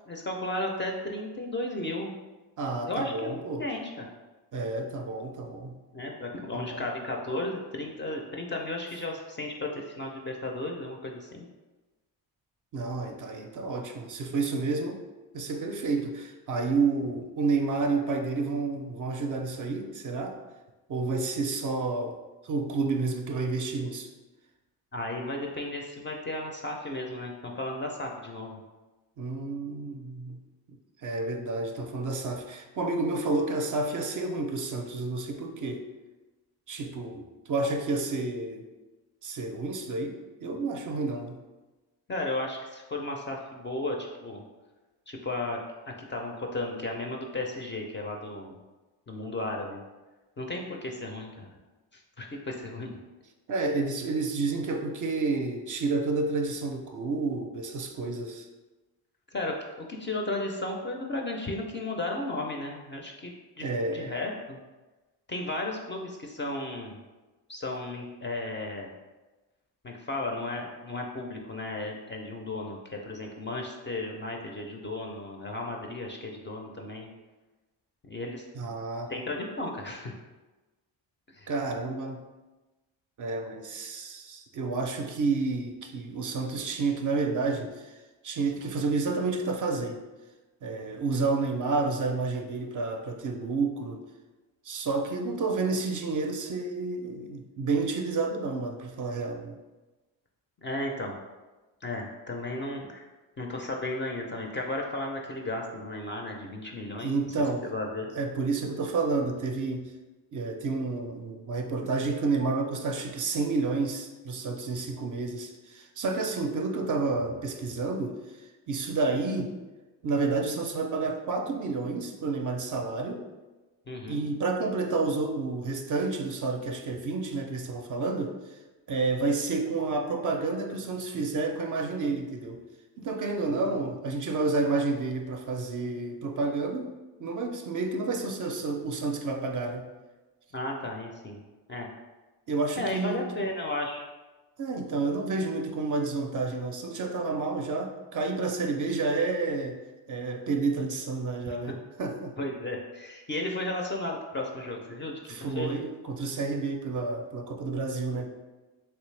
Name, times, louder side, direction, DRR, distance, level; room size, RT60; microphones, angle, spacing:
voice 1, 0.1-2.1 2.8-3.3 3.6-4.1 5.9-11.5 24.9-28.6 42.1-44.4 45.1-45.6 45.9-48.6 49.1-49.8 50.4-51.5 51.9-53.0 59.3-63.7 63.9-64.6 65.3-67.0 67.5-68.9 69.8-72.8 73.1-77.1 78.0-78.5 79.1-80.2 81.3-81.5 100.6-101.2 101.8-103.0 103.4-107.1 107.6-108.1 123.9-124.3 133.5-133.9 140.5-141.4 141.7-141.9 142.8-144.0 151.5-151.7 152.4-155.2 155.6-155.8 157.9-158.2, left 2 dB, 25° left, 1 dB, 0.3 m, -34 dB
voice 2, 2.6-3.6 4.5-5.8 6.5-6.9 12.7-15.0 15.3-20.4 20.9-22.2 22.4-24.1 29.2-30.4 31.0-35.8 36.7-38.7 39.2-41.4 53.5-58.5 63.6-64.2 78.6-79.1 81.5-82.2 83.2-88.0 88.2-90.0 90.6-94.0 94.6-99.6 107.0-107.7 108.1-109.9 110.3-119.6 120.0-123.3 124.1-128.6 128.9-132.6 133.0-136.9 137.2-139.9 142.5-143.5 144.6-149.8 150.1-152.4 155.3-158.3, right 3 dB, 45° right, 5 dB, 0.4 m, -30 dB
3.3 x 3.0 x 3.2 m, 1.2 s
cardioid pair, 95°, 46 cm